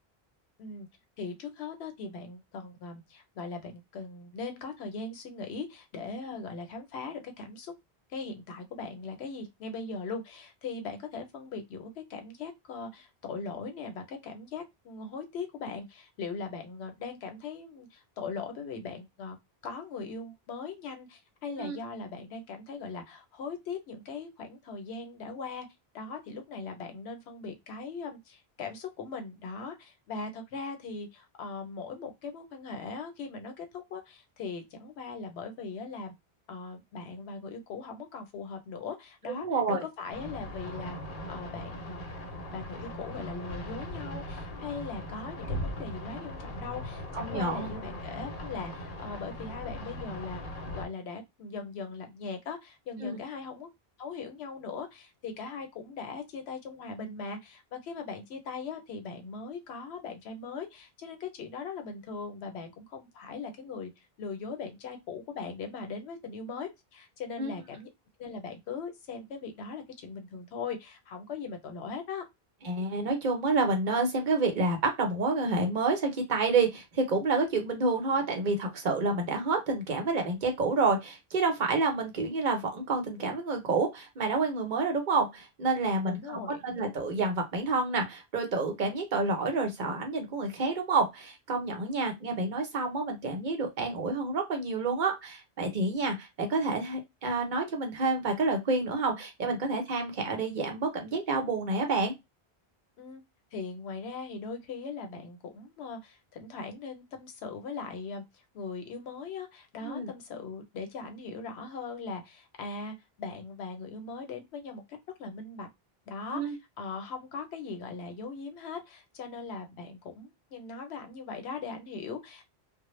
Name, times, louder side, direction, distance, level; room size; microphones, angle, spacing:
voice 1, 1.2-7.7 8.1-19.4 19.6-25.7 25.9-36.1 36.5-41.0 41.3-42.1 42.5-50.4 50.7-53.7 54.0-63.9 64.2-67.9 68.2-72.3 86.0-86.6 103.0-103.2 103.5-108.2 108.5-115.7 116.1-122.4, left 4 dB, 85° left, 0.9 m, -40 dB
voice 2, 39.3-39.8 47.1-47.7 53.0-53.2 67.4-67.5 72.6-102.1 109.8-110.1 116.3-116.5, right 3 dB, 50° right, 0.8 m, -29 dB
sound 1, 40.1-50.9, left 1 dB, 60° left, 0.8 m, -39 dB
2.1 x 2.0 x 3.0 m
omnidirectional pair, 1.1 m